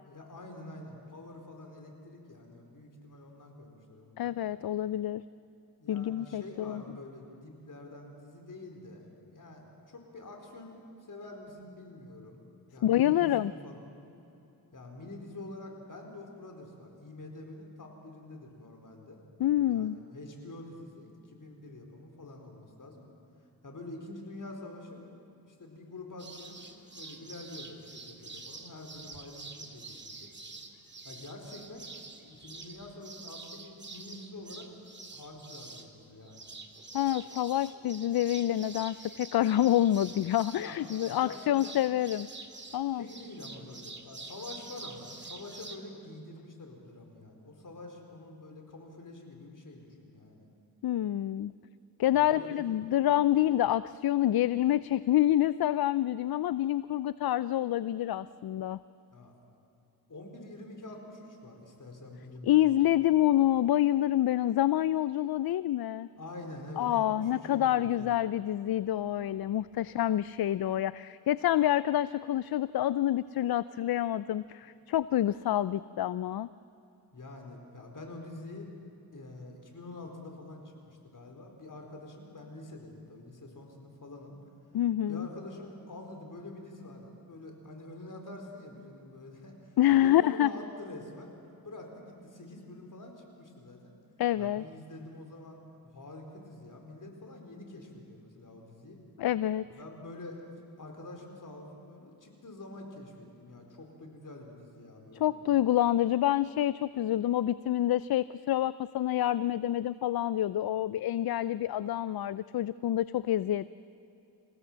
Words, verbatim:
Ya aynen aynen. Power falan elektrik yani. Büyük ihtimal ondan koymuşlar. Evet olabilir. İlgimi şey çekti o. Böyle diplerden dizi değil de. Yani çok bir aksiyon sever misin bilmiyorum. Yani bayılırım. Ya mini dizi olarak Band of Brothers var. I M D B'nin top birindedir normalde. Hmm. Yani H B O dizisi iki bin bir yapımı falan olması lazım. Ya böyle İkinci Dünya Savaşı işte bir grup asker böyle ilerliyor. Her zaman ayrı bir şey. Ya gerçekten İkinci Dünya Savaşı'nın aslında mini dizi olarak harika. Ha, savaş dizileriyle nedense pek aram olmadı ya. Aksiyon severim. Ama savaş var ama savaşa böyle giydirmişler o dramı yani. O savaş onun böyle kamuflajı gibi bir şey düşün yani. Hmm. Genelde böyle dram değil de aksiyonu gerilime çekmeyi yine seven biriyim ama bilim kurgu tarzı olabilir aslında. on bir yirmi iki altmış üç var istersen. İzledim onu, bayılırım ben o. Zaman Yolculuğu değil mi? Aynen evet. Aa, ne kadar güzel bir diziydi o öyle. Muhteşem bir şeydi o ya. Geçen bir arkadaşla konuşuyorduk da adını bir türlü hatırlayamadım. Çok duygusal bitti ama. Yani ya ben o diziyi e, iki bin on altıda falan çıkmıştı galiba. Bir arkadaşım, ben lisedeydim tabii, lise son sınıf falanım. Hı hı. Bir arkadaşım anladı, böyle bir dizi var. Böyle hani önüne atarsın ya böyle. Attı resmen. Bıraktı gitti. sekiz bölüm falan çıkmıştı zaten. Evet. Ben izledim o zaman. Harika dizi ya. Millet falan yeni keşfediyor mesela o diziyi. Evet. Ben böyle arkadaşım sağ olsun böyle çıktığı zaman keşfettim ya. Çok da güzel bir dizi yani. Çok duygulandırıcı. Ben şeye çok üzüldüm. O bitiminde şey kusura bakma sana yardım edemedim falan diyordu. O bir engelli bir adam vardı. Çocukluğunda çok eziyet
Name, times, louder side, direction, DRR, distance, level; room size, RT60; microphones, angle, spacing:
voice 1, 0.0-4.4 5.8-12.4 12.7-13.8 14.7-19.2 19.7-23.1 23.6-25.1 25.4-26.6 26.9-30.3 31.0-31.9 32.2-34.7 35.1-36.5 40.6-41.8 42.9-50.5 52.1-52.6 59.1-59.3 60.1-62.9 66.2-68.2 77.1-78.7 79.1-84.4 85.1-91.3 91.6-94.0 94.4-99.0 99.7-105.4, left 2 dB, 55° left, 2 dB, 4.4 m, -46 dB
voice 2, 4.2-5.2 5.9-6.8 12.8-13.5 19.4-20.0 36.9-42.3 42.7-43.0 50.8-51.5 52.0-58.8 62.4-66.1 66.8-76.5 84.7-85.3 89.8-90.5 94.2-94.6 99.2-99.6 105.1-113.7, left 12 dB, 70° left, 17 dB, 0.5 m, -27 dB
sound 1, 26.2-45.8, right 3 dB, 30° right, 2.1 m, -47 dB
27.5 x 16.5 x 7.5 m, 2.9 s
cardioid pair, 60°, 38 cm